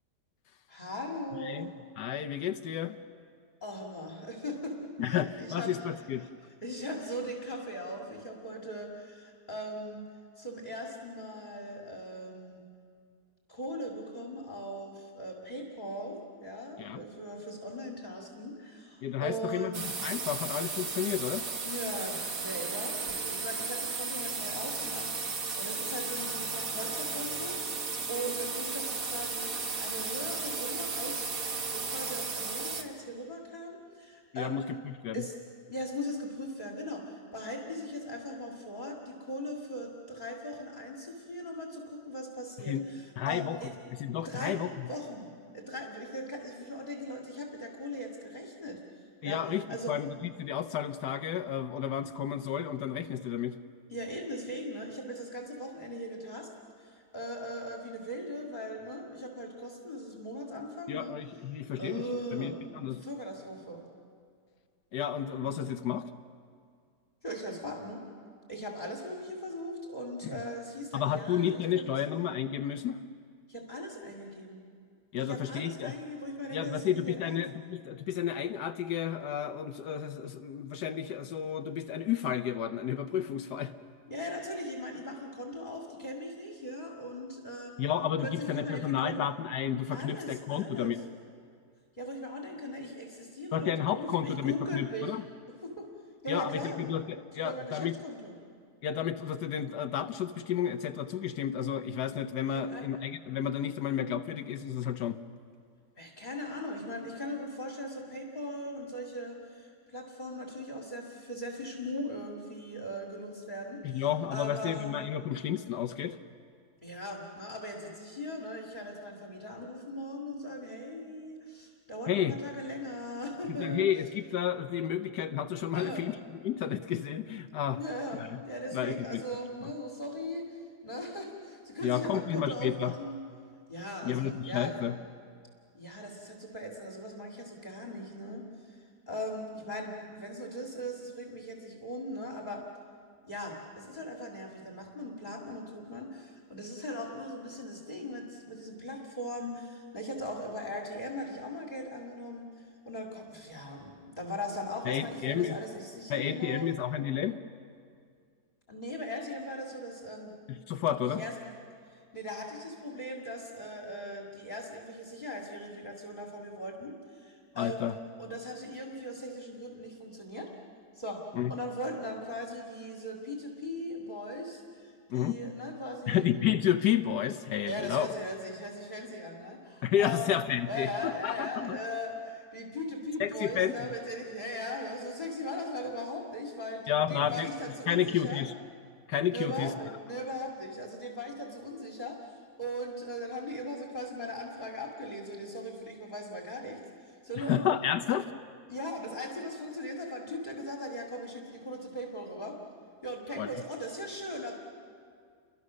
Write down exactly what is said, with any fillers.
Hallo. Hi, hi, wie geht's dir? Oh, ich Was ist habe passiert? ich hab so den Kaffee auf. Ich habe heute ähm, zum ersten Mal ähm, Kohle bekommen auf äh, PayPal, ja, Ja. für, fürs Online-Tasken. Ja, du heißt doch immer, Und das ist einfach, hat alles funktioniert, oder? ja, nee, was? Wie gesagt, ich habe das Konto halt neu aufgemacht. Und es ist halt so ein, so ein Zwei-Konto-Konto. Und es ist dann auch quasi eine höhere Summe als so quasi als Gewinn, der jetzt hier rüberkam. Ja, muss Ähm, geprüft werden. ist, ja, es muss jetzt geprüft werden, genau. Behalten die sich jetzt einfach mal vor, die Kohle für drei Wochen einzufrieren, um mal zu gucken, was Es passiert. sind drei Ähm, Wochen. Es sind doch drei drei Wochen. Wochen. Äh, Drei, ich, kann- ich, denke, Leute, ich habe mit der Kohle jetzt gerechnet. Ja, Ja, richtig, vor also allem, du kriegst ja die Auszahlungstage äh, oder wann es kommen soll und dann rechnest du damit. ja, eben deswegen, ne? Ich habe jetzt das ganze Wochenende hier getaskt, äh, äh, wie eine Wilde, weil, ne, ich habe halt Kosten, das ist Monatsanfang, Ja, ne? ich, ich verstehe dich. Bei mir ist nicht Äh, anders. Vollkatastrophe. Ja, und was hast du jetzt gemacht? Ja, ich kann's warten, ne? Ich habe alles Mögliche versucht und äh, es hieß dann, Aber hast du ja, nicht deine funktioniert nicht. Steuernummer eingeben müssen? Ich habe alles eingegeben. Ja, Ich da habe verstehe alles ich. äh, eingegeben, wo ich mir denke, Ja, das weißt du, du bist funktioniert eine, nicht. du bist, du bist eine eigenartige äh, und äh, s- s- wahrscheinlich so, du bist ein Ü-Fall geworden, ein Überprüfungsfall. Ja, ja, natürlich. Ich meine, ich mache ein Konto auf, die kennen mich nicht, ja, und ähm, Ja, aber du gibst plötzlich muss deine ich meine Kreditkarte. Personaldaten ein, du verknüpfst dein Alles, Konto damit. alles. Ja, wo ich mir auch denke, ne, ich Du existiere hast ja ein nicht. Du musst Hauptkonto mich damit googeln, verknüpft, mich. oder? Ja, Ja, ja, aber ich denke, klar. du hast ja, Das ist ja, mein damit, Geschäftskonto. ja, damit du hast du den äh, Datenschutzbestimmungen et cetera zugestimmt. Also ich weiß nicht, wenn man, im, Nein. eigen- wenn man dann nicht einmal mehr glaubwürdig ist, ist es halt schon. Äh, Keine Ahnung. Ich meine, ich kann mir gut vorstellen, dass so PayPal und solche Plattformen natürlich auch sehr, für sehr viel Schmuh irgendwie äh, genutzt werden. Ja, aber weißt du, wenn man Aber immer vom Schlimmsten ausgeht. ja, na, aber jetzt sitze ich hier, ne, ich kann jetzt meinen Vermieter anrufen morgen und sagen, hey, dauert noch ein paar Hey, Tage ich sage, länger. hey, es gibt da die Möglichkeiten, hast du schon mal Filme Ja, im Internet gesehen? Ah, ja, nein, ja, nein, ich deswegen, also, nicht. ne, so sorry, ne, Sie können Ja, sicher kommt mein nicht mal Konto später. aufmachen. Ja, Ja, aber das also, ist ja, scheiße. ja, das ist halt super ätzend, also sowas mag ich ja so gar nicht, ne. Ähm, ich meine, wenn es nur das ist, es bringt mich jetzt nicht um, ne, aber ja, es ist halt einfach nervig. Dann macht man, plant man und tut man. Und das ist halt auch immer so ein bisschen das Ding mit, mit diesen Plattformen. Na, ich hatte auch über R T M, hatte ich auch mal Geld angenommen. Und dann kommt, ja, dann war das dann auch Bei erstmal, ich finde A T M das ist, alles nicht bei sicher A T M ist genug. auch ein Delay. Nee, bei R T M war das so, dass ähm, Ist sofort, ich oder? erst, nee, da hatte ich das Problem, dass äh, äh, die erst irgendwelche Sicherheitsverifikationen da von mir wollten. Ähm, Alter. und das hatte irgendwie aus technischen Gründen nicht funktioniert. So, und Mhm. dann wollten dann quasi diese P zwei P-Boys, die, Mhm. ne, Die quasi, P zwei P-Boys, ja, das hört sich, hello. hört sich, hört sich fancy an, ne? Ja, sehr Ähm, ja, fancy. ja, ja, ja, äh, die Sexy P zwei P-Boys, ne, fancy. mit denen ich, ja, ja, so sexy war das leider überhaupt nicht, weil Ja, denen na, war ich dann die, zu keine unsicher. Cuties. Keine Ne, Cuties. überhaupt, ne, überhaupt nicht. Also denen war ich dann zu unsicher. Und äh, dann haben die immer so quasi meine Anfrage abgelehnt. So, nee, sorry, für dich beweisen wir gar nichts. So, ne? Ernsthaft? Ja, und das Einzige, was funktioniert hat, war ein Typ, der gesagt hat, ja komm, ich schicke dir die Kohle zu PayPal rüber. Ja, und PayPal so, Alter. oh, das ist ja schön.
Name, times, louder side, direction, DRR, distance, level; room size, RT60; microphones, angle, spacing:
voice 1, 0.7-1.7 3.6-5.7 6.2-6.3 6.6-10.0 10.4-12.6 13.5-19.8 21.6-31.3 31.7-34.7 35.1-35.4 35.7-43.7 44.2-44.6 44.9-45.3 45.5-49.4 49.7-50.0 53.9-56.5 56.8-61.1 61.8-62.6 63.0-63.8 65.4-65.6 67.2-68.0 68.5-72.0 73.5-74.6 75.2-77.4 84.1-87.7 88.2-89.3 89.9-91.0 92.0-95.1 95.5-95.9 96.2-96.8 97.4-98.3 102.5-102.9 106.0-115.0 116.8-123.9 125.7-126.1 127.7-133.2 133.7-134.8 135.7-142.7 143.2-156.7 158.7-160.3 161.0-161.5 161.9-167.9 168.2-170.5 170.9-176.3 177.6-180.3 180.7-188.4 189.3-197.7 198.7-202.6 203.0-204.6, left 1 dB, 30° left, 0 dB, 2.6 m, -39 dB
voice 2, 1.4-3.0 5.0-6.3 16.8-17.0 19.0-21.4 34.3-35.2 42.7-42.8 43.2-43.6 43.9-44.9 49.2-53.6 60.9-62.0 62.3-63.0 64.9-66.0 70.2-70.4 70.9-73.0 75.1-75.9 76.5-83.7 87.8-91.0 93.5-95.2 96.3-97.9 98.8-105.2 113.8-116.2 122.1-122.4 123.6-127.8 128.2-128.4 128.7-129.2 129.6-129.7 131.8-132.9 134.0-135.0 154.8-155.6 156.1-157.4 160.5-161.2 167.6-167.9 171.3-171.5 175.1-175.4 176.1-178.1 179.8-181.8 183.2-183.9 186.9-187.5 187.9-188.5 189.1-189.7 197.4-198.3 203.4-203.6, left 10 dB, 85° left, 7 dB, 1.4 m, -31 dB
sound 1, 19.7-32.8, right 4 dB, 60° right, 2.0 m, -35 dB
29.5 x 23.5 x 6.4 m, 2.2 s
omnidirectional pair, 1.7 m